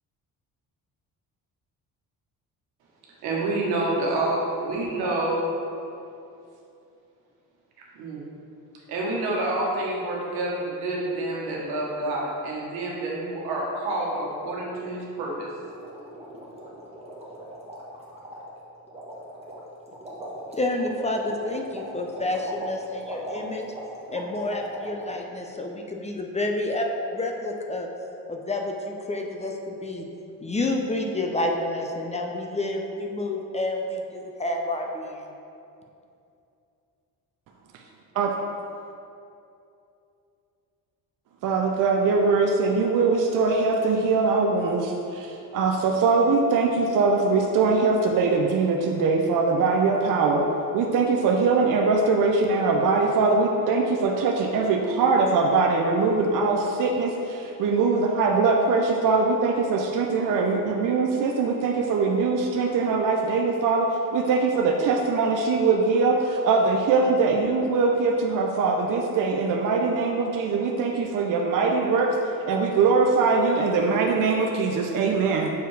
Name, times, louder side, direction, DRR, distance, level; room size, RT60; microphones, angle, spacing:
voice 1, 3.2-5.5 7.9-8.2 8.9-15.5, right 2 dB, 85° right, -3 dB, 1.3 m, -28 dB
sound 1, 15.6-25.1, right 1 dB, 15° right, 1.3 m, -40 dB
voice 2, 20.5-23.6 24.1-26.9 27.1-27.9 28.3-30.0 30.4-35.3, left 2 dB, 20° left, 2 dB, 0.5 m, -29 dB
voice 3, 41.4-50.5 50.7-75.5, right 4 dB, 60° right, 1 dB, 0.6 m, -22 dB
6.6 x 4.5 x 3.3 m, 2.7 s
cardioid pair, 95°, 37 cm